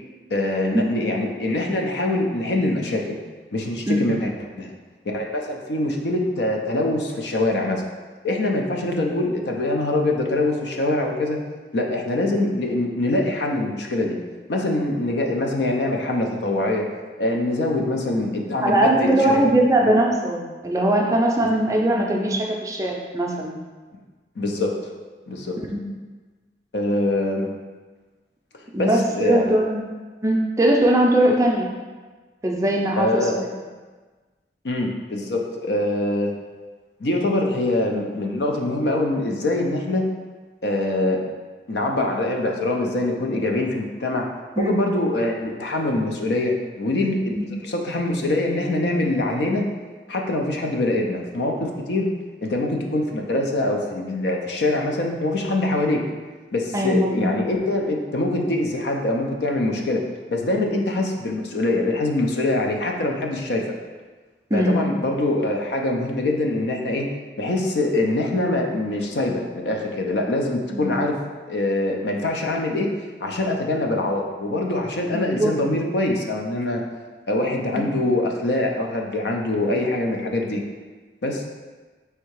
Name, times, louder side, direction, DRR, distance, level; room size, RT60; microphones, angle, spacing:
voice 1, 0.3-3.2 3.5-4.3 4.6-4.7 5.1-7.8 8.2-11.4 11.7-14.2 14.5-16.9 17.2-19.5 21.4-21.5 24.4-24.7 25.3-25.6 26.7-27.5 28.8-29.5 33.0-33.5 34.6-36.3 37.0-40.0 40.6-41.3 41.7-44.3 44.6-47.4 47.7-49.6 50.1-52.1 52.4-56.0 56.5-60.0 60.3-63.6 64.5-67.1 67.4-71.2 71.5-72.9 73.2-76.8 77.3-80.6 81.2-81.4, left 2 dB, 70° left, 1 dB, 0.5 m, -24 dB
voice 2, 18.6-23.5 25.6-25.8 28.7-29.9 30.2-31.7 32.4-33.5 44.6-44.8 47.4-47.5 56.7-57.3 64.5-64.8 70.7-70.9 75.1-75.5, right 1 dB, 20° right, -1 dB, 0.4 m, -20 dB
3.4 x 2.7 x 4.6 m, 1.3 s
head